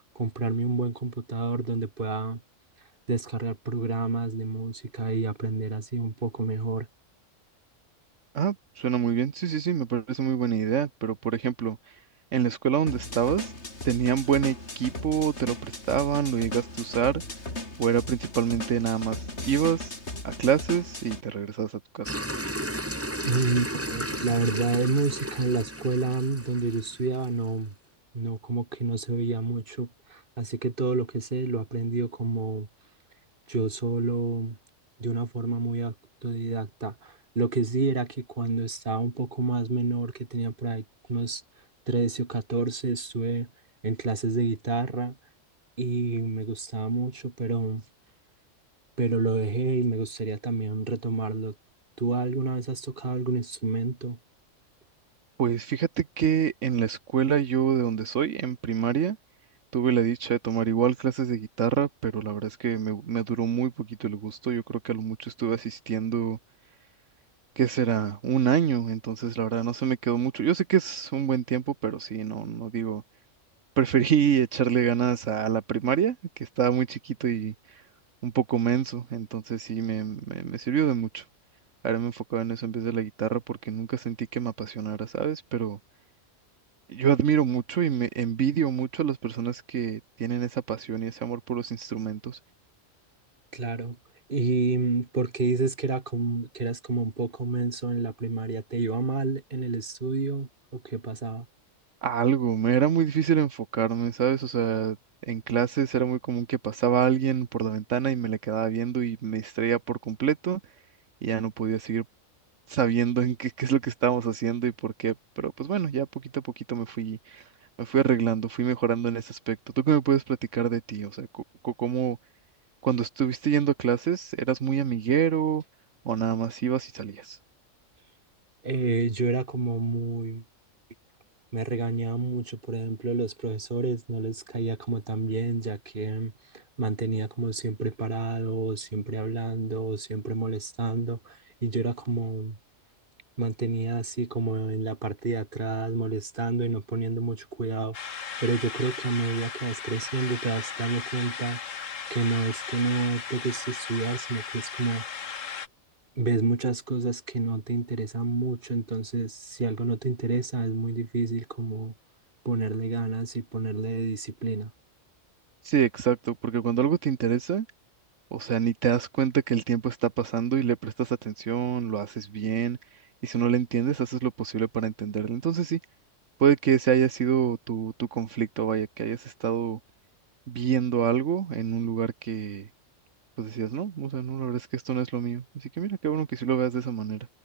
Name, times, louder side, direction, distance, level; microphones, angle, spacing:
voice 1, 0.2-2.4 3.1-6.9 23.2-27.7 28.1-32.7 33.5-34.6 35.0-35.9 36.2-41.4 41.9-43.5 43.8-45.2 45.8-47.8 49.0-51.5 52.0-54.2 93.5-94.0 94.3-101.5 128.6-130.4 131.5-142.6 143.4-148.0 148.4-151.8 152.1-155.0 156.2-161.9 162.5-164.7, right 4 dB, 45° right, 2.2 m, -29 dB
voice 2, 8.3-12.0 12.3-13.5 13.8-17.2 17.8-22.2 55.4-59.2 59.7-66.4 67.6-73.0 73.8-77.9 78.2-81.3 81.8-85.8 86.9-92.4 102.0-105.0 105.2-110.7 111.2-112.0 112.7-117.5 117.8-122.2 122.8-125.6 126.0-127.4 165.6-167.7 168.3-175.8 176.4-179.8 180.5-182.7 183.4-187.3, right 8 dB, 70° right, 1.4 m, -26 dB
sound 1, 12.9-21.2, left 2 dB, 60° left, 5.7 m, -37 dB
sound 2, 22.0-27.4, equal, 10° right, 4.0 m, -34 dB
sound 3, 147.9-155.7, left 7 dB, 75° left, 1.8 m, -37 dB
omnidirectional pair, 1.3 m